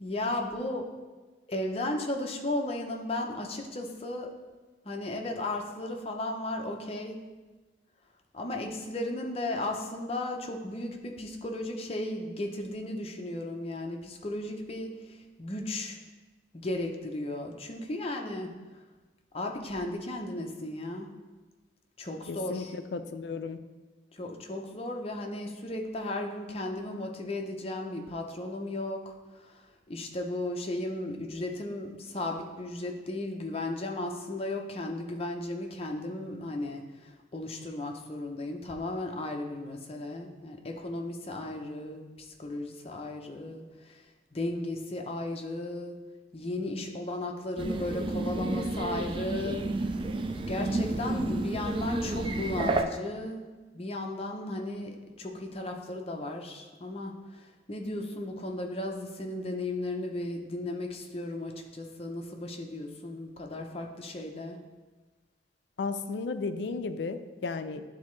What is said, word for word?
Ya bu evden çalışma olayının ben açıkçası hani evet artıları falan var okey. Ama eksilerinin de aslında çok büyük bir psikolojik şey getirdiğini düşünüyorum yani. Psikolojik bir güç gerektiriyor. Çünkü yani abi kendi kendinesin ya. Çok zor. Kesinlikle katılıyorum. Çok çok zor ve hani sürekli her gün kendimi motive edeceğim bir patronum yok. İşte bu şeyim ücretim sabit bir ücret değil, güvencem aslında yok. Kendi güvencemi kendim hani oluşturmak zorundayım. Tamamen ayrı bir mesele. Yani ekonomisi ayrı, psikolojisi ayrı, dengesi ayrı, yeni iş olanaklarını böyle kovalaması ayrı. Gerçekten bir yandan çok bunaltıcı, bir yandan hani çok iyi tarafları da var. Ama ne diyorsun bu konuda? Biraz da senin deneyimlerini bir dinlemek istiyorum açıkçası. Nasıl baş ediyorsun bu kadar farklı şeyde? Aslında dediğin gibi yani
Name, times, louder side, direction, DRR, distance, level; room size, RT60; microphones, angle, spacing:
voice 1, 0.0-0.9 1.5-4.3 4.8-7.2 8.3-16.0 16.5-18.5 19.3-21.1 22.0-22.8 24.1-44.0 44.3-46.0 46.3-49.7 50.5-53.4 53.7-64.6, left 1 dB, 35° left, 2 dB, 0.7 m, -35 dB
voice 2, 22.3-23.6 65.8-67.8, left 4 dB, 65° left, 10 dB, 0.4 m, -34 dB
sound 1, 47.6-52.8, right 2 dB, 30° right, 0.3 m, -31 dB
10.5 x 4.0 x 3.2 m, 1.3 s
head